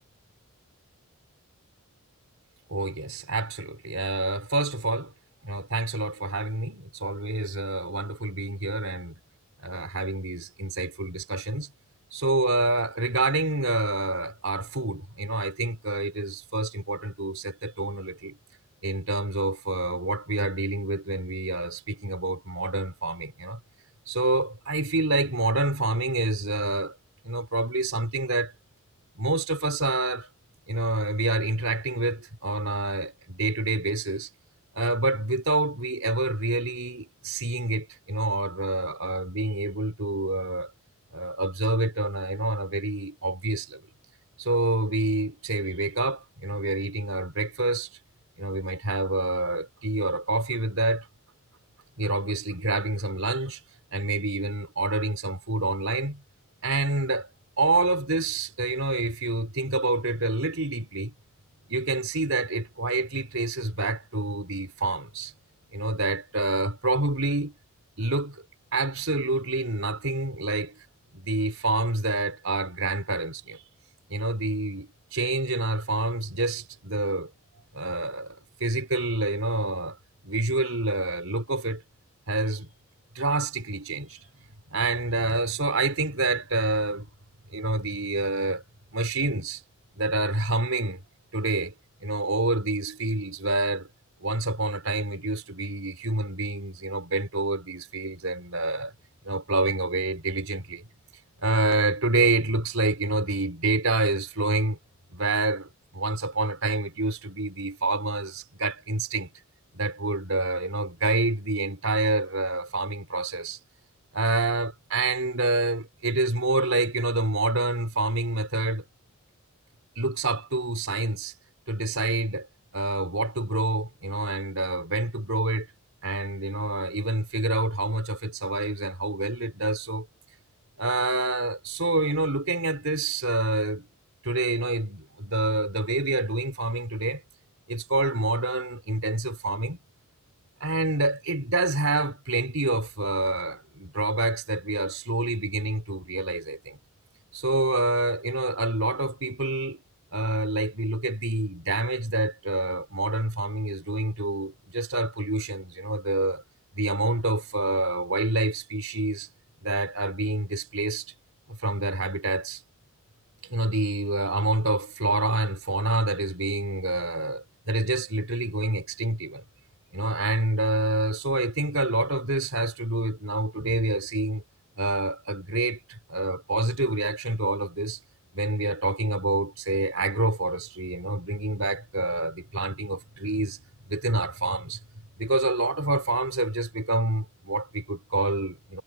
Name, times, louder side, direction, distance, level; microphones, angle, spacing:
voice 1, 2.7-5.1 5.4-9.1 9.6-11.7 12.1-18.4 18.8-23.6 24.1-27.0 27.2-28.5 29.1-30.3 30.7-34.3 34.7-40.7 41.1-43.8 44.4-47.9 48.4-51.0 52.0-53.6 53.9-56.2 56.6-57.3 57.6-61.1 61.7-65.3 65.7-67.5 68.0-68.4 68.7-70.7 71.1-73.6 74.1-77.3 77.7-80.0 80.2-81.8 82.3-82.7 83.1-84.2 84.7-87.1 87.5-88.6 88.9-89.6 90.0-91.0 91.3-91.7 92.0-93.9 94.2-98.9 99.2-100.8 101.4-104.8 105.1-109.3 109.7-113.6 114.1-118.8 120.0-121.3 121.7-122.5 122.7-125.7 126.0-130.1 130.8-133.9 134.2-137.2 137.7-139.8 140.6-146.8 147.3-149.8 150.1-156.4 156.7-159.3 159.6-161.0 161.5-162.6 163.5-169.4 169.9-174.4 174.8-178.0 178.3-183.6 183.9-184.8 185.2-188.8, right 2 dB, 70° right, 4.9 m, -27 dB
head